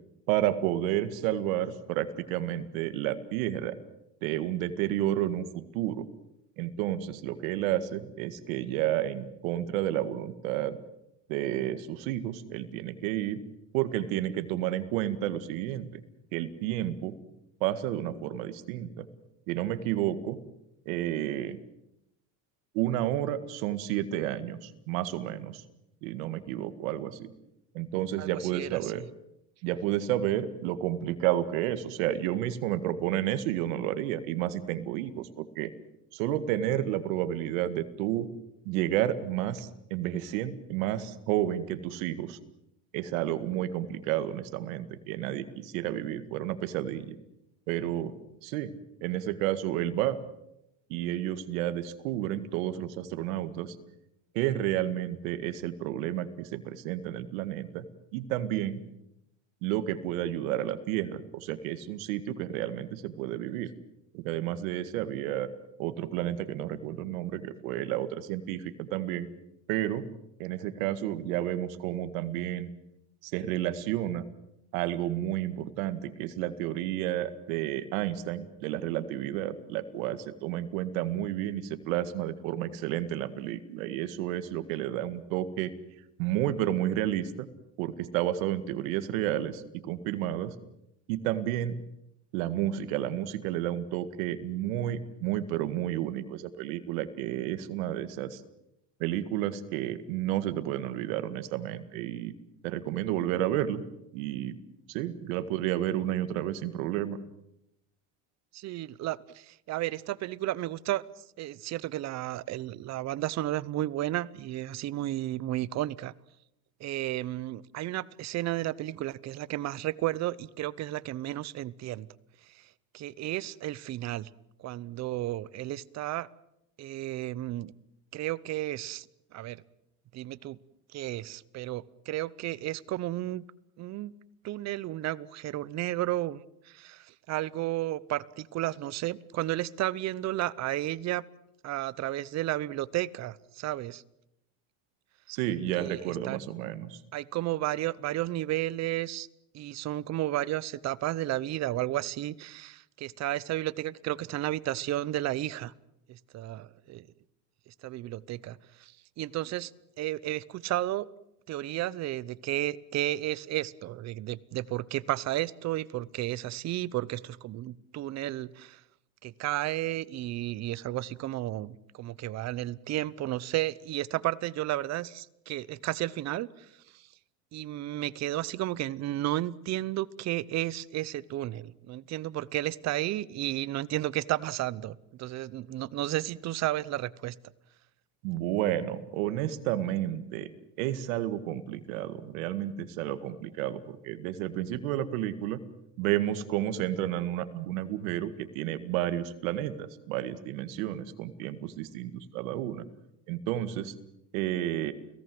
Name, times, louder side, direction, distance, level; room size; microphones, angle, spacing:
voice 1, 0.3-3.8 4.2-6.1 6.6-10.8 11.3-13.4 13.7-16.0 16.3-17.2 17.6-19.1 19.5-20.4 20.9-21.6 22.7-25.6 26.0-27.3 27.7-29.0 29.6-35.7 36.1-38.3 38.7-42.4 42.9-47.2 47.7-48.1 48.4-48.7 49.0-50.2 50.9-53.8 54.3-57.9 58.1-58.8 59.6-63.7 64.1-65.5 65.8-69.3 69.7-70.1 70.4-72.7 73.2-74.3 74.7-85.7 86.2-87.5 87.8-90.5 91.1-91.7 92.3-98.4 99.0-102.3 102.6-103.8 104.1-104.6 104.9-107.2 145.3-147.0 188.2-190.5 190.8-195.6 196.0-202.9 203.3-204.0 204.3-204.9, right 12 dB, 85° right, 2.0 m, -31 dB
voice 2, 28.2-29.1 108.5-111.0 111.4-116.1 116.8-122.1 122.5-122.7 122.9-124.3 124.6-126.3 126.8-127.7 128.1-129.1 129.3-129.6 130.1-130.6 130.9-133.5 133.8-134.1 134.4-141.2 141.6-144.0 145.8-146.4 147.1-149.3 149.5-155.7 156.1-157.1 157.7-159.7 160.0-161.1 161.5-168.8 169.2-176.7 176.9-177.1 177.5-187.3, right 15 dB, 40° right, 0.8 m, -33 dB
30.0 x 17.5 x 7.8 m
cardioid pair, 135°, 40 cm